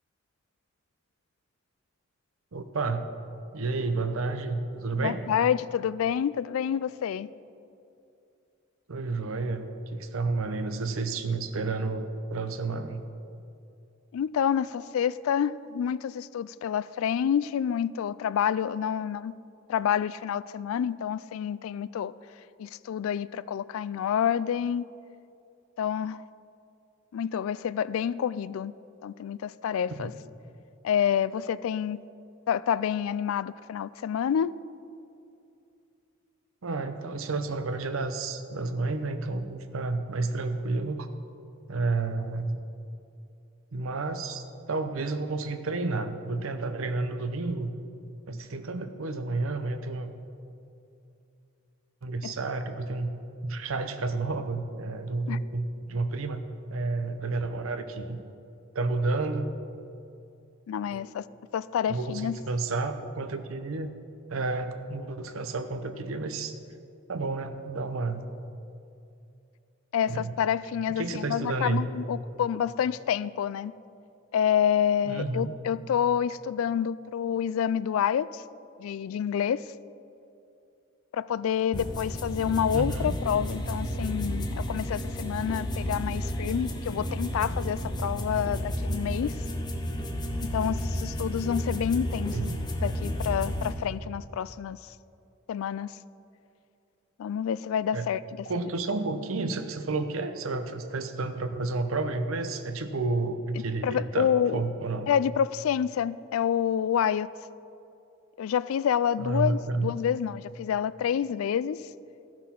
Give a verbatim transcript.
Opa, e aí, boa tarde, tudo Boa bem? tarde, tudo bem? Tudo bem, e você? Tudo jóia. O que que você está arrumando aí nessa cestinha esperando o final de semana? Então, nessa sexta, muitos estudos pela frente, muito trabalho, não, não trabalho de final de semana, então, assim, tem muito estudo aí para colocar em ordem. Então, muito, vai ser ba- bem corrido. Então, tem muitas tarefas. É, você tem, tá, tá bem animado para o final de semana? Ah, então, esse final de semana agora é dia das, das mães, né? Então fica mais tranquilo. É, mas talvez eu vou conseguir treinar. Vou tentar treinar no domingo, mas tem tanta coisa amanhã. Amanhã tem um aniversário, depois tem um, um chá de casa nova, é, do, do- de uma prima, é, da minha namorada que tá mudando. Não, é essas, essas Não vou conseguir tarefinhas. descansar o quanto eu queria. É, não vou descansar o quanto eu queria, mas tá bom, né? Dá uma, Essas né? O tarefinhas, que que você assim, está elas estudando aí? acabam ocupando bastante tempo, né? É, eu Uhum. estou estudando para o exame do I E L T S de, de inglês, para poder depois fazer uma outra prova. Então, assim, eu comecei essa semana a pegar mais firme, porque eu vou tentar fazer essa prova daqui a um mês. Então, os estudos vão ser bem intensos daqui para para frente nas próximas semanas. Vamos ver se vai dar É, certo dessa cortou vez. só um pouquinho. Você, você falou o que é? Você vai estar estudando para fazer uma prova de inglês? É tipo aquele Pra- O, TOEFL ou não? é de proficiência, é o, o I E L T S. Eu já fiz ela Ah, duas, tá. duas vezes não, eu já fiz ela três vezes.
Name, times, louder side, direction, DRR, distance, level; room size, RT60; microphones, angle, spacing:
voice 1, 2.5-3.1 3.5-5.2 8.9-13.0 30.0-30.1 36.6-41.1 41.7-42.6 43.7-47.7 48.3-50.1 52.0-53.1 53.4-56.4 56.7-58.2 58.7-59.5 60.9-61.1 61.9-63.9 64.3-66.5 67.1-68.2 70.1-70.3 71.0-71.9 75.0-75.6 82.7-83.2 92.3-92.6 97.9-98.1 98.5-105.1 109.2-109.9, right 3 dB, 80° right, 9 dB, 0.7 m, -31 dB
voice 2, 5.0-7.3 14.1-19.3 19.7-22.1 22.6-24.9 25.8-26.2 27.1-28.7 29.0-30.1 30.8-32.0 32.5-34.6 52.2-52.3 55.3-55.4 60.7-61.3 61.5-62.4 69.9-73.7 74.3-78.4 78.8-79.6 81.1-89.3 90.4-92.6 92.8-94.9 95.5-96.0 97.2-98.2 103.8-104.6 105.1-107.3 108.4-111.9, left 8 dB, 80° left, 17 dB, 0.3 m, -28 dB
sound 1, 81.7-93.7, equal, 20° left, 0.8 m, -32 dB
14.0 x 6.1 x 5.8 m, 2.6 s
head